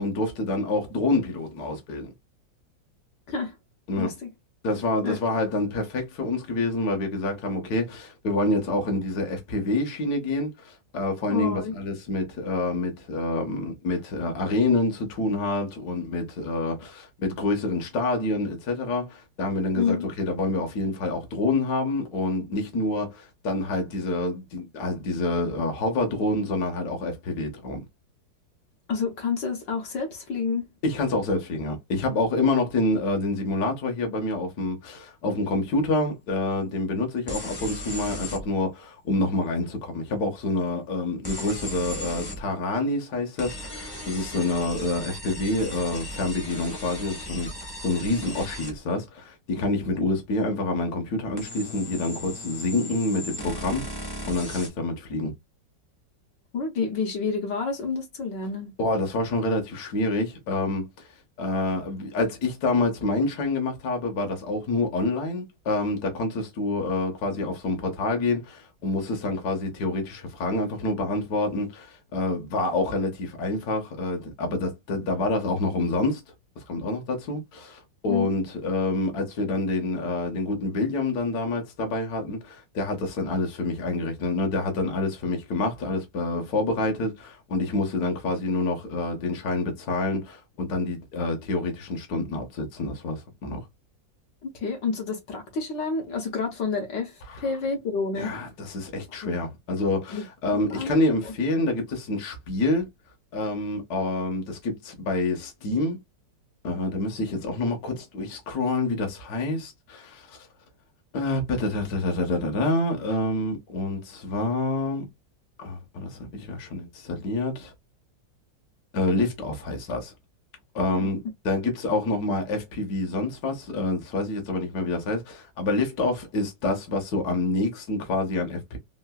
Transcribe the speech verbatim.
und durfte dann auch Drohnenpiloten ausbilden. Ha, lustig. Das war, das war halt dann perfekt für uns gewesen, weil wir gesagt haben, okay, wir wollen jetzt auch in diese F P V-Schiene gehen, äh, vor allen Dingen, was alles mit, äh, mit, ähm, mit äh, Arenen zu tun hat und mit, äh, mit größeren Stadien et cetera. Da haben wir dann gesagt, okay, da wollen wir auf jeden Fall auch Drohnen haben und nicht nur dann halt diese, die, halt diese äh, Hover-Drohnen, sondern halt auch F P V-Drohnen. Also kannst du es auch selbst fliegen? Ich kann es auch selbst fliegen, ja. Ich habe auch immer noch den, äh, den Simulator hier bei mir auf dem, auf dem Computer. Äh, den benutze ich auch ab und zu mal, einfach nur, um nochmal reinzukommen. Ich habe auch so eine, ähm, eine größere äh, Taranis, heißt das. Das ist so eine äh, F P V-Fernbedienung äh, quasi. Das ist so ein, so ein Riesen-Oschi ist das. Die kann ich mit U S B einfach an meinen Computer anschließen, die dann kurz sinken mit dem Programm und dann kann ich damit fliegen. Wie, wie schwierig war es, um das zu lernen? Boah, das war schon relativ schwierig. Ähm, äh, als ich damals meinen Schein gemacht habe, war das auch nur online. Ähm, da konntest du äh, quasi auf so ein Portal gehen und musstest dann quasi theoretische Fragen einfach nur beantworten. Äh, war auch relativ einfach, äh, aber das, da, da war das auch noch umsonst. Das kommt auch noch dazu. Und ähm, als wir dann den, äh, den guten William dann damals dabei hatten, der hat das dann alles für mich eingerichtet. Ne? Der hat dann alles für mich gemacht, alles äh, vorbereitet und ich musste dann quasi nur noch äh, den Schein bezahlen und dann die äh, theoretischen Stunden absitzen. Das war es nur noch. Okay, und so das praktische Lernen, also gerade von der F P V-Drohne? Ja, das ist echt schwer. Also ähm, ich kann dir empfehlen, da gibt es ein Spiel, ähm, ähm, das gibt es bei Steam. Äh, da müsste ich jetzt auch noch mal kurz durchscrollen, wie das heißt. Äh, da, da, da, da, da, da, da, ähm, und zwar, oh, das habe ich ja schon installiert. Äh, Liftoff heißt das. Ähm, dann gibt es auch noch mal F P V sonst was. Äh, das weiß ich jetzt aber nicht mehr, wie das heißt. Aber Liftoff ist das, was so am nächsten quasi an F P V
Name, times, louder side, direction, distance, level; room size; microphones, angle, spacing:
voice 1, 0.0-2.1 3.9-4.1 4.6-27.8 30.8-47.5 47.8-53.8 54.3-55.3 58.8-61.1 61.4-76.2 76.6-93.6 97.3-97.4 98.1-102.9 103.3-106.0 106.6-110.5 111.1-115.0 115.6-117.7 118.9-120.1 120.7-128.8, left 2 dB, 60° left, 1.4 m, -27 dB
voice 2, 4.0-4.3 5.0-5.2 11.3-11.8 19.8-20.1 28.9-30.7 56.5-58.7 78.1-78.3 94.4-98.3 99.2-99.3 100.1-100.2 100.7-100.9 101.2-101.3 120.9-121.1, left 5 dB, 75° left, 1.5 m, -29 dB
sound 1, 37.3-38.4 41.2-42.4 43.4-48.7 51.4-54.7, left 1 dB, 20° left, 0.7 m, -37 dB
3.7 x 2.4 x 2.3 m
omnidirectional pair, 2.0 m